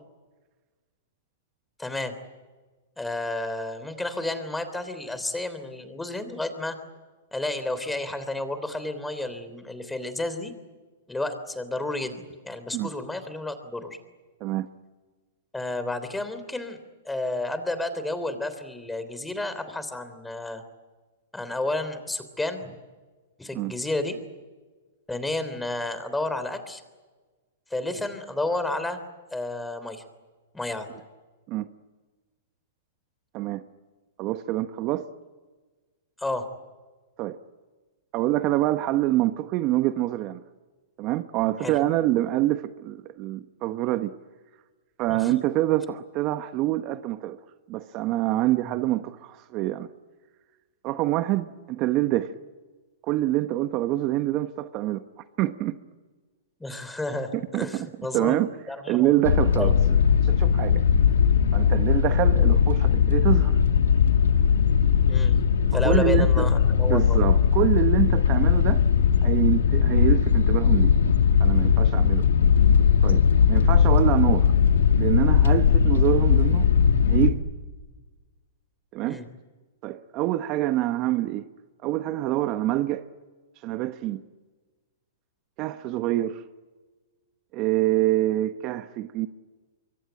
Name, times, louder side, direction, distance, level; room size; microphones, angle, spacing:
voice 1, 1.8-2.2 3.0-6.8 7.3-10.5 11.1-14.0 15.5-16.8 17.1-20.6 21.3-22.8 23.4-24.2 25.1-26.8 27.7-29.0 29.3-30.0 30.5-30.9 36.2-36.5 41.6-41.8 45.1-45.3 48.6-48.8 56.6-58.4 58.7-59.1 59.6-59.7 65.1-65.4 65.7-67.2 79.1-79.3, left 2 dB, 5° left, 3.3 m, -31 dB
voice 2, 34.2-35.1 37.2-37.4 38.1-40.4 41.0-44.1 45.0-47.4 47.7-49.9 50.8-52.3 53.0-55.0 55.4-55.8 57.5-57.9 58.1-58.5 58.9-59.7 60.2-60.8 61.5-63.6 65.8-66.5 66.9-68.8 69.2-70.9 71.4-72.3 73.0-74.5 75.0-76.7 77.1-77.4 78.9-79.2 79.8-81.5 81.8-83.0 83.6-84.2 85.6-86.4 87.5-89.3, right 15 dB, 40° right, 1.0 m, -26 dB
sound 1, 59.2-77.3, left 7 dB, 80° left, 1.9 m, -19 dB
25.0 x 23.0 x 9.0 m
hypercardioid pair, 125°, 0 cm